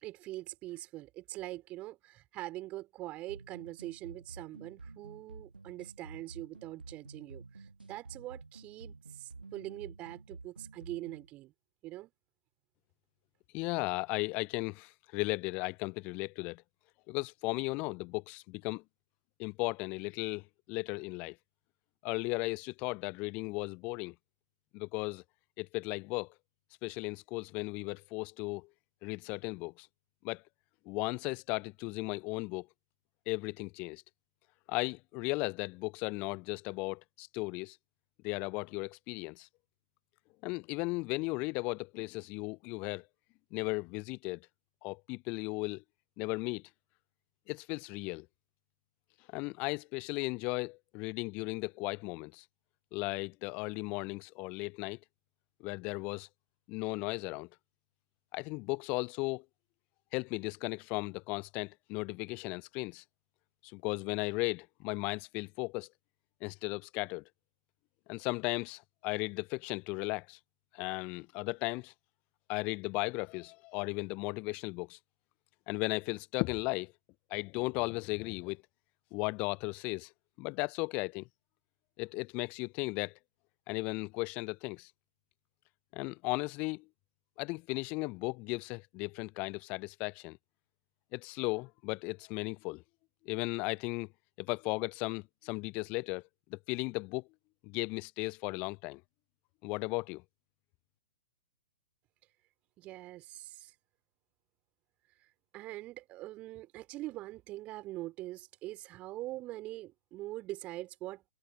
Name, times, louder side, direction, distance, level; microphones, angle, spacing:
voice 1, 0.0-7.4 7.9-11.5 11.8-12.1 102.8-103.7 105.5-111.2, right 17 dB, 25° right, 3.8 m, -43 dB
sound 1, 3.3-11.3, right 3 dB, 80° right, 1.2 m, -50 dB
voice 2, 13.5-16.6 17.1-18.8 19.4-21.4 22.0-24.1 24.7-25.2 25.6-26.3 26.8-28.7 29.0-29.9 30.2-30.4 30.9-32.7 33.3-34.0 34.7-37.8 38.2-39.5 40.4-43.0 43.5-44.5 44.8-45.8 46.2-46.6 47.5-48.3 49.3-52.4 52.9-55.0 55.6-56.3 56.7-57.5 58.3-59.4 60.1-63.0 63.6-65.9 66.4-67.2 68.1-70.4 70.7-71.9 72.5-75.0 75.7-76.9 77.3-78.6 79.1-80.1 80.4-81.3 82.0-83.1 83.7-84.9 85.9-86.9 87.4-90.4 91.1-92.8 93.2-94.1 94.4-96.2 96.5-97.3 97.6-99.0 99.6-100.2, left 26 dB, 30° left, 0.4 m, -36 dB
figure-of-eight pair, 115°, 5 cm